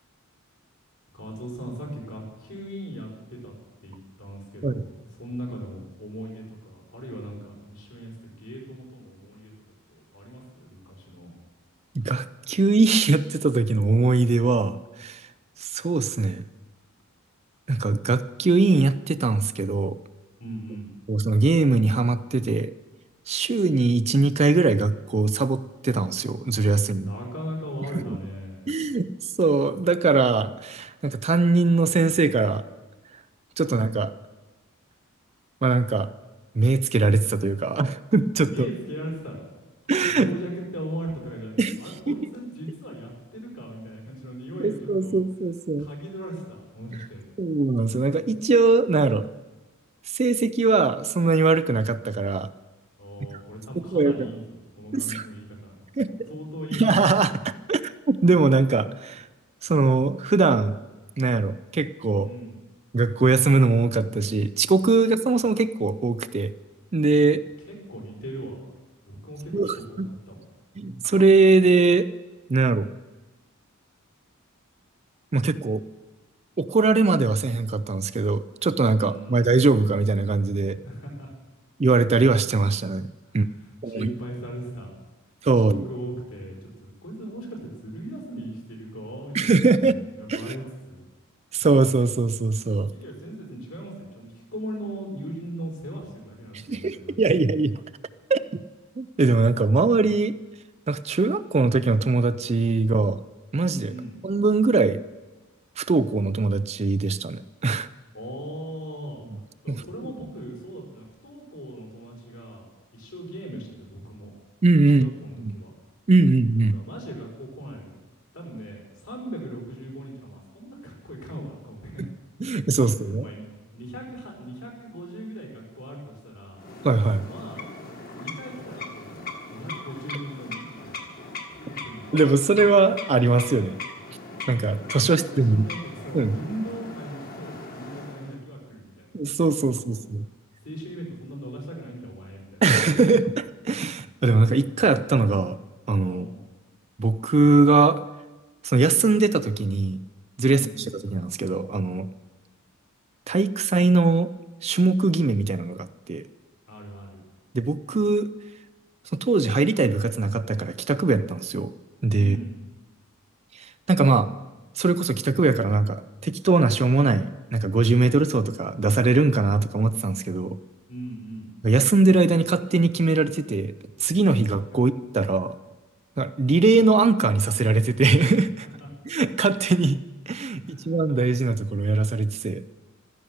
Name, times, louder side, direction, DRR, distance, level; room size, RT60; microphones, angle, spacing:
voice 1, 1.1-3.5 3.8-9.5 9.9-11.3 20.4-20.9 27.0-29.0 38.4-39.4 40.0-45.2 45.8-47.2 53.0-55.8 56.1-57.0 62.2-62.6 67.6-68.7 69.0-70.5 79.0-79.5 80.7-81.3 83.3-84.9 85.7-91.0 92.9-97.4 103.8-104.2 108.1-109.2 109.6-112.7 112.9-114.3 114.9-115.7 116.6-118.0 118.3-122.1 122.7-126.6 127.2-127.6 128.2-131.1 131.5-132.1 134.9-139.2 139.6-140.0 140.6-143.0 146.0-146.4 150.4-150.9 156.7-157.2 162.2-162.6 170.9-171.5 180.5-181.1, right 1 dB, 70° left, -1 dB, 4.8 m, -38 dB
voice 2, 11.9-15.2 15.6-16.4 17.7-20.0 21.1-22.7 23.3-27.1 28.7-29.1 29.4-32.6 33.6-34.1 35.6-36.1 36.5-38.7 39.9-40.3 41.6-41.8 42.1-42.2 44.6-45.9 47.4-49.3 50.1-52.5 53.8-54.1 54.9-55.2 56.0-56.1 56.7-59.2 59.6-60.7 61.2-62.3 62.9-66.5 66.9-67.4 69.5-70.1 70.8-72.1 72.5-72.9 75.3-75.8 76.6-80.8 81.8-83.1 83.3-83.5 83.8-84.1 85.4-85.9 89.3-90.0 90.3-90.5 91.5-92.9 96.7-97.7 98.3-98.6 99.0-100.3 100.9-103.2 103.5-103.9 104.2-105.0 105.8-107.9 109.7-109.8 114.6-115.1 115.4-115.6 116.1-116.8 122.0-122.1 122.4-123.3 126.8-127.2 132.1-133.7 134.5-135.7 136.1-136.4 139.1-140.3 142.6-145.6 145.9-146.3 147.0-148.0 148.6-150.0 150.4-150.7 151.0-152.1 153.3-154.3 154.6-156.2 157.5-158.3 159.2-161.7 162.0-162.4 163.6-164.3 164.8-170.6 171.6-173.7 174.0-175.6 176.2-178.7 179.1-180.0 180.3-182.6, right 3 dB, 30° right, 14 dB, 0.4 m, -21 dB
sound 1, 126.6-138.4, left 3 dB, 40° left, 1.9 m, -39 dB
15.5 x 13.0 x 6.5 m, 1.2 s
head